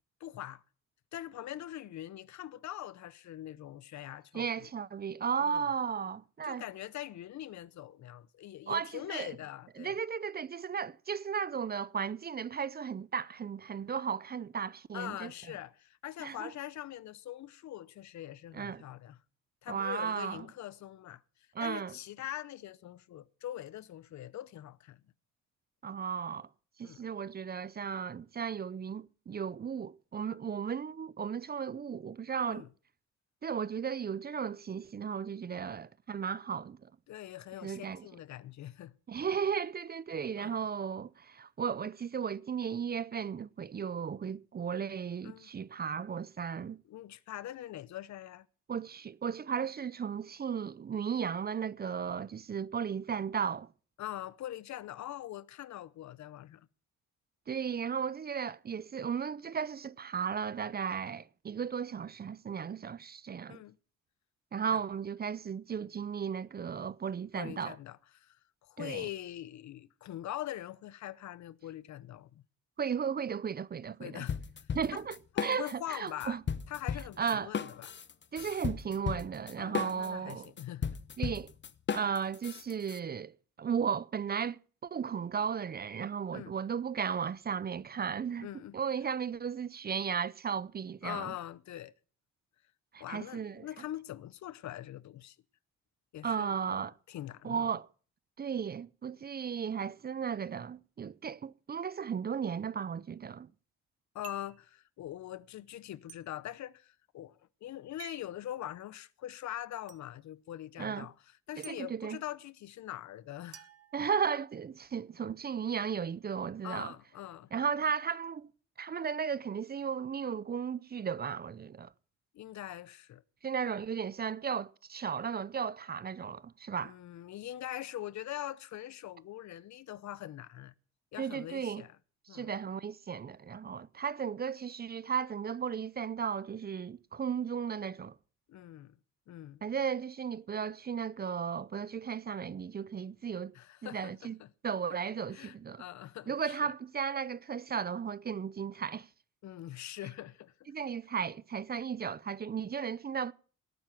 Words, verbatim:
不滑，但是旁边都是云，你看不到它是那种悬崖峭悬崖壁，峭壁哦，那就感觉在云里面走那样子，也也哇，其挺美实的。对对对对，对对，就是那就是那种的环境能拍出很大很很多好看的大片，啊，真的。是，而且黄山上面的松树确实也是很嗯，漂亮。它不是有一个迎哇，客松嘛？但是嗯，其他那些松树，周围的松树也都挺好看的。哦，其嗯实我觉得像像有云有雾，我们我们我们称为雾，我不知道，嗯，但我觉得有这种情形的话，我就觉得还蛮好的，对，很有就是仙境感觉。的感觉。对对对，然嗯后我我其实我今年一月份回有回国内嗯，去爬过山，你去爬的是哪座山呀？我去我去爬的是重庆云阳的那个就是玻璃栈道，啊，玻璃栈的，哦，我看到过，在网上。对，然后我就觉得也是，我们最开始是爬了大概一个多小时还是两个小时这样子，嗯，然后我们就开始就经历那个玻璃玻栈道，璃栈道，对，会恐高的人会害怕那个玻璃栈道吗？会会会的会的会的会会的，的，它它不会晃吧？它还是很平稳嗯，的吧？就是很平稳的，然哦，那那还行。后对，呃，就是我本来不恐高的人，然后我嗯我都不敢往下面看，嗯，因为下面都是悬崖峭壁这样子，嗯嗯，对，哇，还那那是他们怎么做出来这个东西？也是呃，挺难的。我对估计还是那个的，有更应该是很多年的吧，我觉得，呃，我我这具体不知道，但是我因为因为有的时候网上是会刷到嘛，就是玻璃栈嗯，道，但对对对是也不知对对。道具体是哪儿的。这重重庆云阳有一个我知道，嗯嗯，然后他他们他们的那个肯定是用利用工具的吧，我觉得应该是。是那种有点像吊桥那种吊塔那种了，是吧？嗯，应该是，我觉得要纯手工人力的话很难，也对对很危对，险。嗯是的，很危险的。然后它整个其实它整个玻璃栈道就是空中的那种，嗯嗯，反正就是你不要去那个不要去看下面，你就可以自由自在的去走来走去的。呃，如果它是，不加那个特效的话，会更精彩。嗯是，就是你踩踩上一脚，它就你就能听到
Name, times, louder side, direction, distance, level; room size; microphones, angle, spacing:
voice 1, 0.2-0.6 1.1-4.7 5.4-5.7 6.4-10.0 14.9-19.2 19.6-21.2 21.6-25.0 26.8-27.0 32.5-32.7 37.1-38.9 40.4-40.6 45.2-45.5 46.8-48.5 54.0-56.7 63.5-63.8 64.7-64.8 67.3-68.4 68.6-72.4 74.0-74.4 74.9-75.1 75.3-76.4 76.7-77.9 79.6-81.0 86.3-86.5 88.4-88.8 91.0-91.9 93.0-95.4 96.1-97.7 104.1-111.1 111.5-113.7 116.6-117.5 122.3-123.2 126.8-130.7 131.1-132.0 132.3-132.5 138.5-139.0 139.3-139.6 143.5-144.5 145.3-146.7 149.4-150.7, left 13 dB, 65° left, 0.8 m, -43 dB
voice 2, 4.3-6.6 8.7-9.3 9.8-15.3 16.2-16.5 18.5-18.8 19.7-20.5 21.6-21.9 25.8-26.5 26.8-32.7 33.4-36.8 37.6-38.1 39.1-46.8 48.7-53.7 57.5-63.6 64.5-67.8 68.8-69.1 72.8-74.3 74.7-75.1 75.4-76.4 77.2-77.5 78.3-80.5 81.2-81.5 81.9-88.5 88.7-91.3 92.9-93.7 96.2-96.9 97.4-97.9 98.4-103.5 110.8-111.1 111.6-112.2 113.9-116.9 117.5-118.5 118.8-121.9 123.4-126.9 131.2-131.8 132.3-138.1 139.6-143.5 143.8-144.4 144.6-145.8 146.3-149.1 150.7-153.3, right 7 dB, 30° right, 0.6 m, -35 dB
sound 1, 74.3-76.0 76.2-83.0, left 7 dB, 35° left, 1.0 m, -35 dB
sound 2, 104.2-104.6 106.1-106.2 108.0-108.3 109.9-110.0 111.6-111.8 113.5-114.6, right 10 dB, 55° right, 0.9 m, -50 dB
18.0 x 8.9 x 5.9 m
cardioid pair, 90°, 30 cm